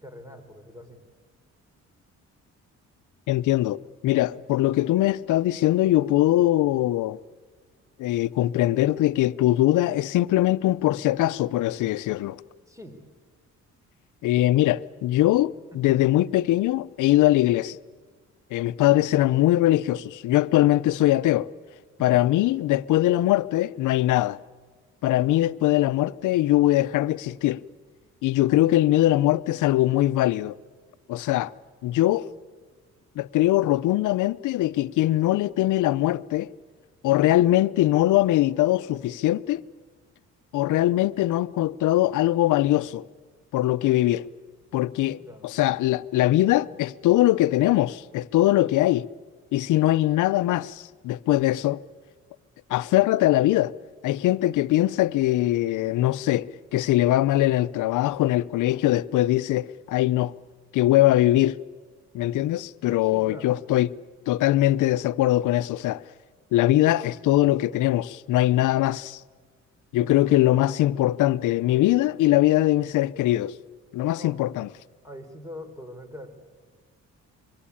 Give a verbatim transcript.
terrenal, por decirlo así. Entiendo. Mira, por lo que tú me estás diciendo, yo puedo eh, comprender de que tu duda es simplemente un por si acaso, por así decirlo. Sí, Eh, mira, yo desde muy pequeño he ido a la iglesia. Eh, mis padres eran muy religiosos. Yo actualmente soy ateo. Para mí, después de la muerte, no hay nada. Para mí, después de la muerte, yo voy a dejar de existir. Y yo creo que el miedo a la muerte es algo muy válido. O sea, yo creo rotundamente de que quien no le teme la muerte o realmente no lo ha meditado suficiente o realmente no ha encontrado algo valioso por lo que vivir. Porque, o claro. sea, la, la vida es todo lo que tenemos, es todo lo que hay. Y si no hay nada más después de eso, aférrate a la vida. Hay gente que piensa que, no sé, que si le va mal en el trabajo, en el colegio, después dice, ay no, qué hueva vivir. ¿Me entiendes? Sí, Pero yo claro. estoy totalmente de desacuerdo con eso. O sea, la vida es todo lo que tenemos, no hay nada más. Yo creo que es lo más importante, mi vida y la vida de mis seres queridos. Lo más No, importante. ahí sí to- totalmente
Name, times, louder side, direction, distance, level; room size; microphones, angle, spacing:
voice 1, 0.0-1.0 12.6-13.0 15.7-16.1 45.1-45.5 63.0-63.6 74.1-74.4 75.0-76.3, left 1 dB, 10° right, 4.4 m, -43 dB
voice 2, 3.3-3.8 4.0-7.2 8.0-12.4 14.2-17.8 18.5-21.5 22.0-24.4 25.0-27.6 28.2-30.5 31.1-31.5 31.8-32.3 33.2-36.5 37.0-39.6 40.5-43.1 43.5-44.2 44.7-45.2 45.4-49.1 49.5-51.8 52.7-53.7 54.0-56.5 56.7-60.3 60.7-61.6 62.1-63.9 64.3-66.0 66.5-69.2 69.9-73.5 73.9-74.7, left 15 dB, 80° left, 0.7 m, -21 dB
25.0 x 23.0 x 8.6 m
cardioid pair, 90°, 30 cm